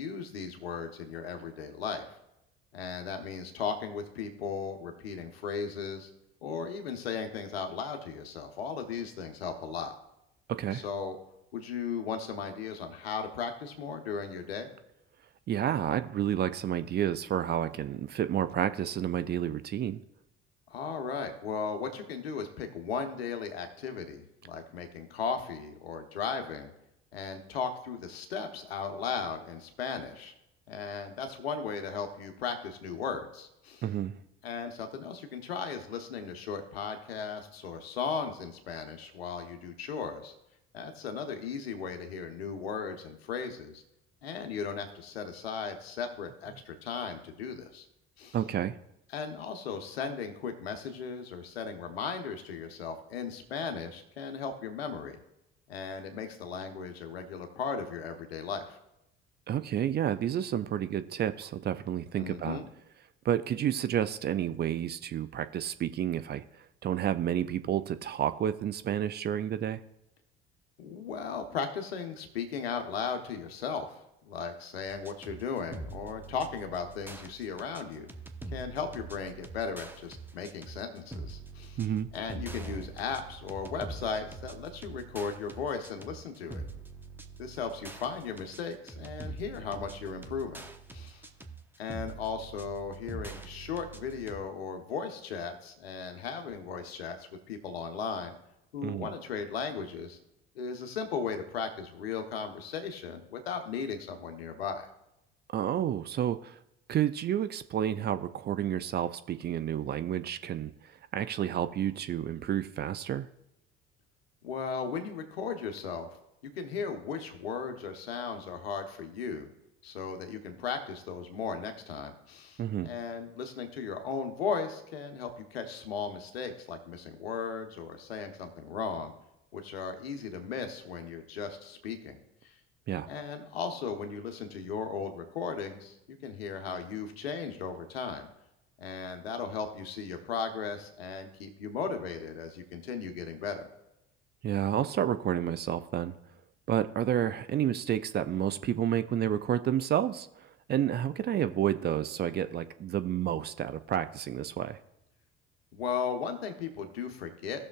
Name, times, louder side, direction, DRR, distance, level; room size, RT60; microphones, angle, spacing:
voice 1, 0.0-2.1 2.7-6.1 6.4-9.9 10.7-11.2 11.5-14.7 20.7-26.7 27.1-30.3 30.7-33.8 34.4-40.3 40.7-43.8 44.2-47.9 48.2-48.4 49.1-55.2 55.7-58.8 62.2-62.7 70.8-78.1 78.5-81.8 82.1-86.6 87.4-90.7 90.9-91.3 91.8-98.3 98.7-100.2 100.5-104.9 114.4-116.2 116.4-119.5 119.8-129.1 129.5-132.6 133.1-136.0 136.2-138.3 138.8-143.7 155.7-157.7, left 6 dB, 75° left, 6 dB, 1.2 m, -36 dB
voice 2, 10.5-10.8 15.5-20.0 33.8-34.2 48.3-48.8 59.5-62.6 63.2-69.8 81.8-82.1 98.8-99.1 105.5-106.6 106.9-113.3 122.6-122.9 132.9-133.1 144.4-146.2 146.7-154.8, right 10 dB, 35° right, 12 dB, 0.5 m, -30 dB
sound 1, 74.9-94.4, right 3 dB, 5° right, 1.0 m, -44 dB
18.0 x 6.5 x 2.4 m, 0.85 s
figure-of-eight pair, 55°, 31 cm